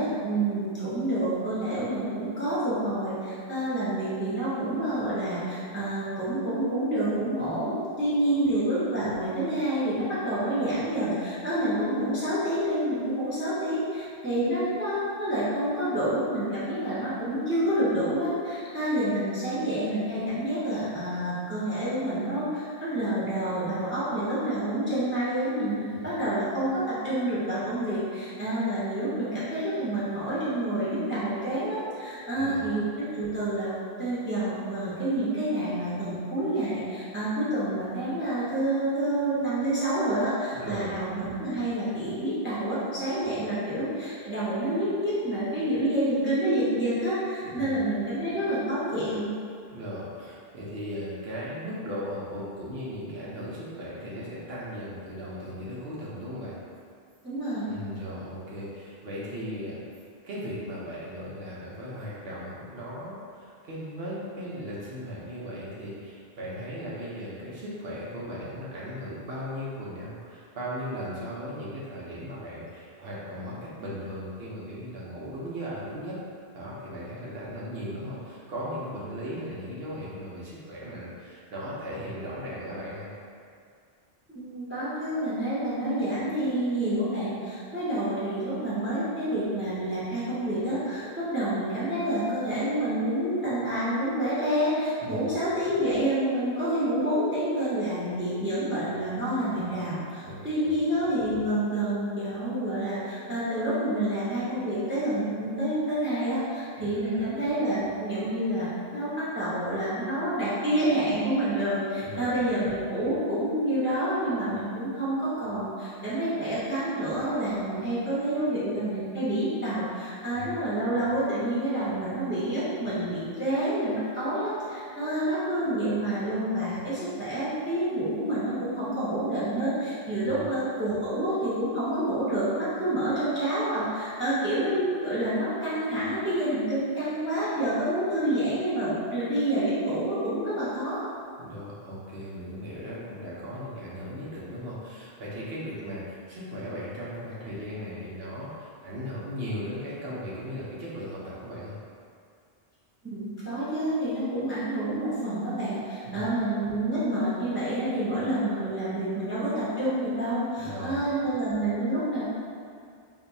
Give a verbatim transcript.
Ừm, cũng được, cơ thể của mình cũng có phục hồi, ơ, làm việc thì nó cũng, ơ, gọi là, ờ, cũng cũng cũng được, cũng ổn. Tuy nhiên thì bước vào ngày thứ hai thì nó bắt đầu nó giảm dần, ơ, mình định ngủ sáu tiếng đi, mình cũng ngủ sáu tiếng thì nó nó nó lại không có đủ, mình cảm giác là nó cũng chưa có được đủ lắm. A, và mình sáng dậy mình hay cảm giác là, ờ, cơ thể của mình nó nó lờ đờ, đầu óc thì lúc nào cũng trên mây á, mình bắt đầu là không có tập trung được vào công việc. À, và nhiều lúc mình cảm thấy rất là mệt mỏi trong người, nhức đầu, choáng lắm. Ơ, Ừm. thì cái từ từ là t dần vào cái những cái ngày mà gần cuối ngày, ờ, cuối tuần và tháng, a, thứ thứ Năm, thứ Sáu đồ đó, là Rồi. đầu mình rất là hay là bị nhức đầu á, sáng dậy là, kiểu, đầu nó nhức nhức mà cái, kiểu, dây thần kinh nó giật giật á, nên là mình cảm thấy rất là khó chịu. Rồi, vậy thì, ờ, cái mức độ hồi phục cũng như những cái ảnh hưởng sức khỏe thì nó sẽ tăng dần từ đầu tuần cho đến cuối tuần, đúng hông bạn? Đúng rồi. Ừm, rồi, ô kê. Vậy thì, ờ, cái việc mà bạn, gọi là, bạn phải hoạt động nó cái với cái lịch sinh hoạt như vậy thì bạn thấy là bây giờ cái sức khỏe của bạn nó ảnh hưởng bao nhiêu phần trăm, bao nhiêu lần so với những cái thời điểm mà bạn hoạt động một cách bình thường khi mà, kiểu như là, ngủ đúng giờ, đúng giấc? Đó, thì bạn thấy là nó ảnh hưởng nhiều lắm hông? Có những cái bệnh lý hay là những cái dấu hiệu nào về sức khỏe mà nó thể hiện rõ ràng ở bạn hông? Ừm, có chứ, mình thấy là nó giảm đi nhiều á bạn. Mới đầu thì lúc mà mới cái việc mà làm hai công việc á, lúc đầu mình cảm giác là cơ thể của mình cũng tàn tàn, cũng khỏe re, ngủ Ừm. sáu tiếng dậy, ờ, mình có khi ngủ bốn tiếng cơ, làm việc vẫn, gọi là, ngon lành cành đào. Ô Tuy kê. nhiên á thì gần gần dạo, gọi là, ờ, từ lúc mà mình làm hai công việc tới gần tới tới nay á, thì mình cảm thấy là ví dụ như là nó bắt đầu, gọi là, nó đạt cái giới hạn của mình rồi. Ơ, Ừm. bây giờ mình ngủ cũng nhiêu đó nhưng mà mình cũng không có còn cảm thấy khỏe khoắn nữa, và mình hay có cái dấu hiệu là mình hay bị nhức đầu. Ờ, Ừm. rất là lâu lâu á, tự nhiên cái đầu mình nó bị nhức, mình bị choáng rồi nó ói lắm, ơ, nó cứ vậy hoài luôn. Và cái sức khỏe, cái giấc ngủ của mình nó cũng hổng còn ổn định nữa, nhiều lúc, Ừm. ơ, buồn ngủ á thì cũng hổng có ngủ được, mắt cứ mở trao tráo à. Ờ, kiểu, nó, gọi là, nó căng thẳng á, cái dây thần kinh căng quá, giờ có muốn thư giãn để mà r đi vào giấc ngủ á cũng rất là khó. Rồi, ô kê, mình cũng hiểu đó cũng đã có những cái ảnh hưởng nhất định, đúng hông? Vậy thì cái việc mà sức khỏe bạn trong cái khoảng thời gian này thì nó ảnh hưởng nhiều đến cái công việc cũng như là cái chất lượng học tập của bạn hông? Ừm, có chứ, thì nó cũng ảnh hưởng một phần á bạn. Ừm. Ờ, mình mệt mệt như vậy á thì mỗi lần mà mình làm việc mình đâu có tập trung được đâu, ơ, Rồi. nên là mình lúc nào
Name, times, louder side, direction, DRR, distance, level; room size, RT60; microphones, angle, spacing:
voice 1, 0.0-33.7 34.0-49.3 57.2-57.7 84.3-141.1 153.0-162.3, right 1 dB, 10° right, -10 dB, 0.8 m, -28 dB
voice 2, 32.3-32.8 40.5-40.9 43.3-43.5 47.5-47.8 49.7-56.5 57.7-59.8 60.2-76.2 76.5-83.1 95.0-95.3 100.2-100.7 106.8-107.3 112.0-112.4 120.3-120.5 130.2-130.3 141.4-151.7 156.0-156.3 160.6-161.0, equal, 70° right, -7 dB, 1.1 m, -37 dB
4.9 x 2.7 x 2.7 m, 2.3 s
omnidirectional pair, 1.1 m